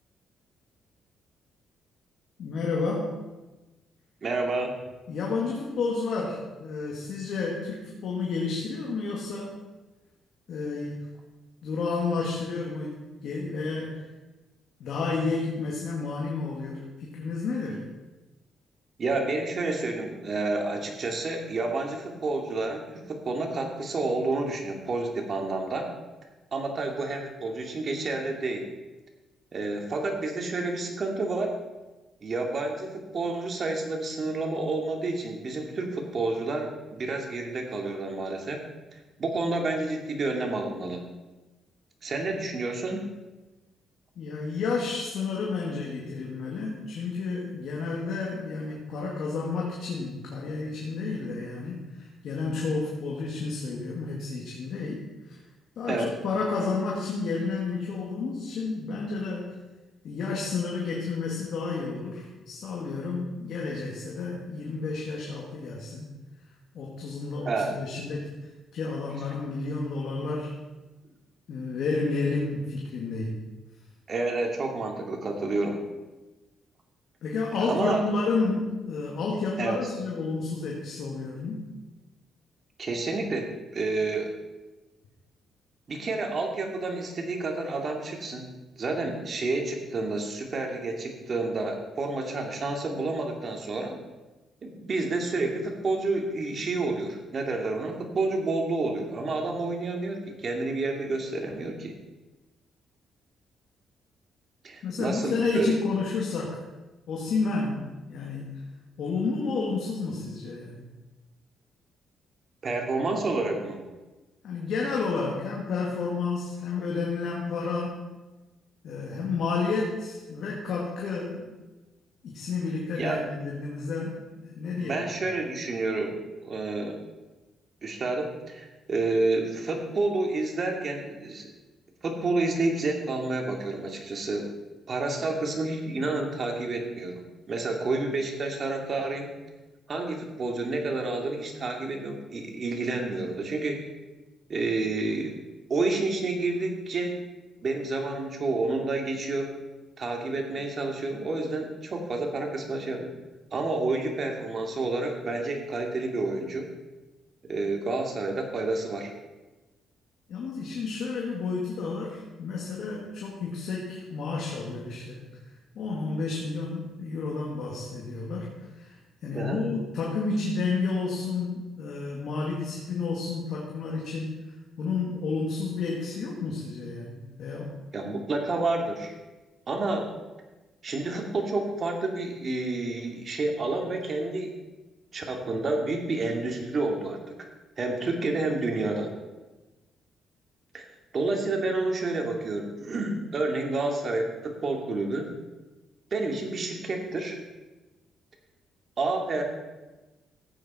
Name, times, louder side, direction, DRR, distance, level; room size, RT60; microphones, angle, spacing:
voice 1, 2.4-3.1 5.1-9.6 10.5-11.1 11.6-14.1 14.8-17.9 44.2-55.4 55.8-59.6 60.0-66.1 66.7-70.5 71.5-73.4 77.2-81.7 104.8-106.6 107.1-108.6 109.0-110.8 114.4-118.0 118.8-121.5 122.2-125.0 160.3-165.4 165.8-168.5 168.8-177.7, left 4 dB, 70° left, -2 dB, 2.2 m, -31 dB
voice 2, 4.2-4.8 19.0-25.8 26.5-28.7 29.5-31.5 32.2-38.6 39.2-41.0 42.0-43.1 55.9-56.1 67.5-67.7 74.1-75.8 77.6-78.0 79.6-79.8 82.8-84.3 85.9-88.5 88.8-94.0 94.6-102.0 104.6-105.8 112.6-113.8 123.0-123.2 124.8-126.1 126.4-127.0 127.8-131.5 132.0-134.5 134.9-137.2 137.5-139.3 139.9-143.9 144.5-145.4 145.7-147.2 147.6-149.5 150.0-153.1 153.5-156.7 157.5-159.1 169.3-169.6 177.9-179.2 179.7-180.1 180.8-184.5 185.1-187.5 187.8-189.1 190.7-190.8 191.1-195.3 196.1-197.4 199.0-199.4, right 2 dB, 45° right, 2 dB, 2.6 m, -29 dB
14.5 x 8.8 x 4.4 m, 1.1 s
cardioid pair, 90°, 0 cm